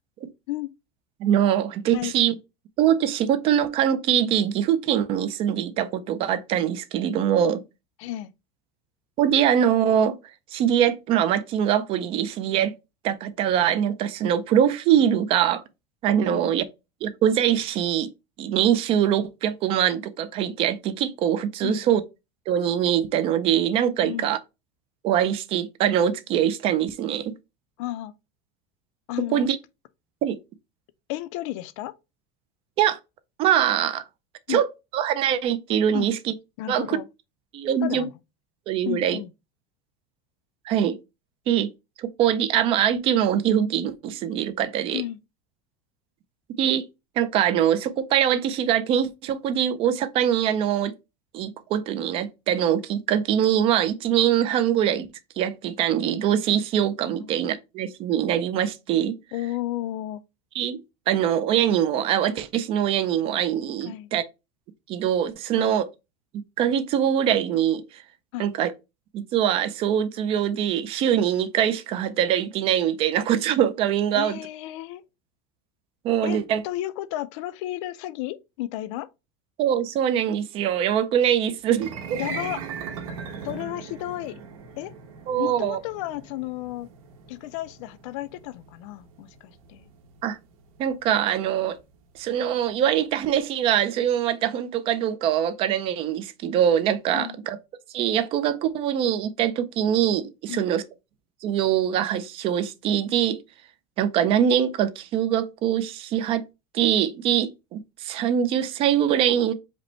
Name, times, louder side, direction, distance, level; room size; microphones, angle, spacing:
voice 1, 1.2-2.3 2.8-7.6 9.2-10.2 10.5-12.7 13.0-15.6 16.0-16.6 17.0-18.1 18.4-22.0 22.5-24.4 25.0-27.3 29.3-29.6 30.2-30.4 32.8-33.0 33.4-34.0 34.5-34.7 34.9-36.3 36.7-37.0 37.5-38.1 38.7-39.2 40.7-41.0 41.5-41.7 42.0-45.0 46.6-46.8 47.2-50.9 51.3-55.1 55.4-59.1 60.5-60.8 61.1-64.2 64.9-65.9 66.3-67.8 68.4-68.7 69.1-74.4 76.0-76.6 79.6-81.9 85.3-85.8 90.2-90.4 90.8-91.8 92.1-97.6 97.9-100.8 101.4-103.4 104.0-106.4 106.7-109.5, right 10 dB, 30° right, 0.4 m, -23 dB
voice 2, 8.0-8.3 16.2-16.5 21.6-21.8 24.0-24.4 27.8-28.1 29.1-29.5 31.1-31.9 34.5-34.6 35.9-36.1 36.6-37.1 37.8-38.1 38.8-39.3 44.9-45.2 57.1-57.3 59.3-60.2 63.8-64.1 65.6-65.8 68.3-68.5 74.1-75.0 76.2-79.1 82.2-82.6 83.4-84.4 84.8-84.9 85.4-86.9 87.3-89.9 97.1-97.4 100.5-100.7, left 15 dB, 60° left, 0.4 m, -33 dB
sound 1, 81.7-92.0, right 5 dB, 90° right, 1.0 m, -39 dB
5.0 x 2.1 x 4.3 m
supercardioid pair, 165°, 18 cm